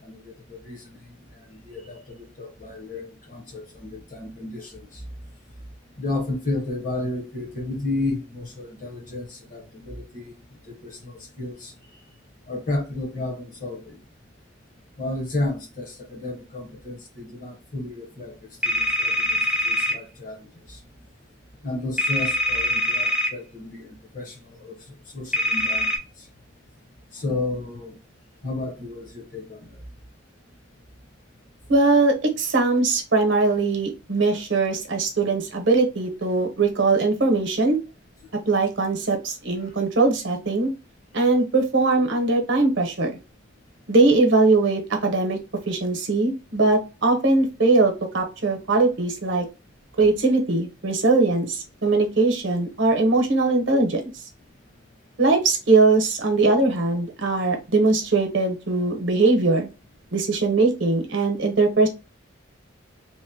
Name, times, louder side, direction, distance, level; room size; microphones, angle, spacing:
voice 1, 0.0-5.0 6.0-10.3 10.6-11.7 12.5-14.0 15.0-20.8 21.6-25.9 26.2-26.3 27.1-28.0 28.4-29.8 39.6-39.7, left 2 dB, 40° left, 0.9 m, -33 dB
sound 1, 18.6-20.0 22.0-23.3 25.3-26.0, equal, 5° right, 0.4 m, -23 dB
voice 2, 31.7-37.8 38.5-40.7 41.1-43.2 43.9-45.4 45.7-49.4 50.0-54.0 55.2-59.7 60.1-61.9, right 3 dB, 75° right, 0.8 m, -21 dB
2.9 x 2.1 x 2.7 m
head